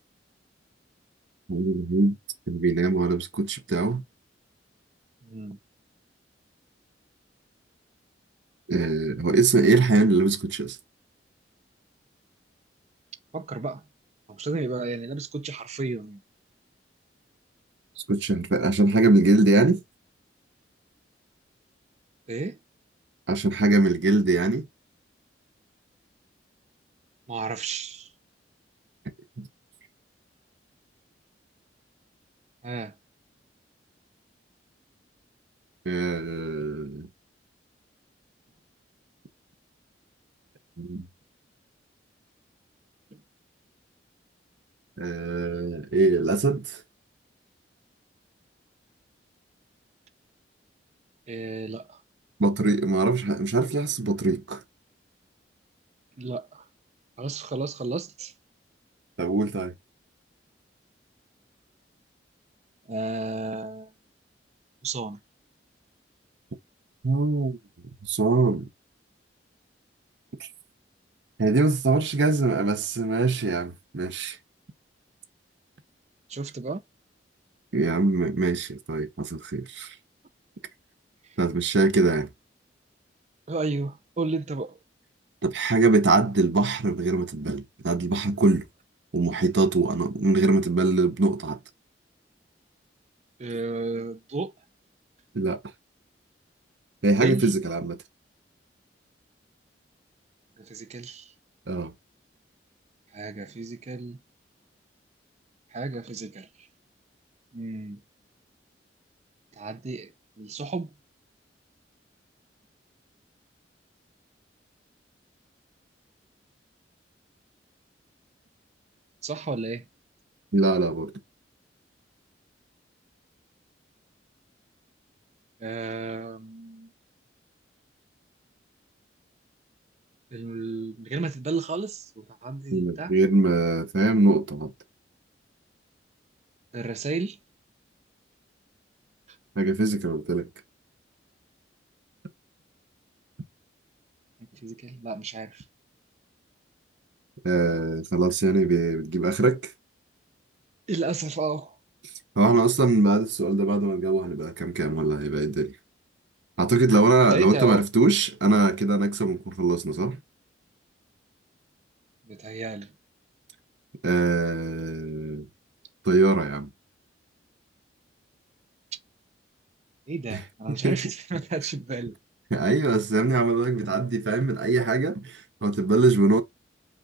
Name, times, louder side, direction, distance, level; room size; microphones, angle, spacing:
voice 1, 1.5-2.2 2.5-4.0 8.7-10.8 18.1-19.8 23.3-24.7 29.4-29.5 35.9-37.1 40.8-41.1 45.0-46.8 52.4-54.6 59.2-59.7 67.0-67.6 68.0-68.7 70.4-70.5 71.4-74.4 77.7-79.9 81.4-82.3 85.4-88.6 89.1-91.6 95.3-95.6 97.0-98.0 101.7-101.9 120.5-121.1 132.7-134.7 139.6-140.5 147.4-149.7 152.4-155.7 156.6-160.2 164.0-165.4 166.0-166.7 170.3-170.4 170.7-171.0 172.5-176.4, right 3 dB, 80° right, 0.8 m, -22 dB
voice 2, 5.2-5.6 13.3-13.8 14.3-16.2 22.3-22.6 27.3-28.1 32.6-32.9 43.1-43.2 51.3-52.0 56.2-56.7 57.2-58.3 62.9-63.9 64.8-65.2 76.3-76.8 83.5-84.8 93.4-94.5 97.2-97.5 100.6-101.3 103.1-104.2 105.7-106.5 107.5-108.0 109.6-110.9 119.2-119.8 125.6-126.9 130.3-133.1 136.7-137.4 139.3-139.4 144.5-145.6 150.9-151.8 157.3-157.9 162.3-162.9 170.1-172.2, right 3 dB, 40° right, 0.6 m, -32 dB
5.3 x 2.5 x 3.7 m
head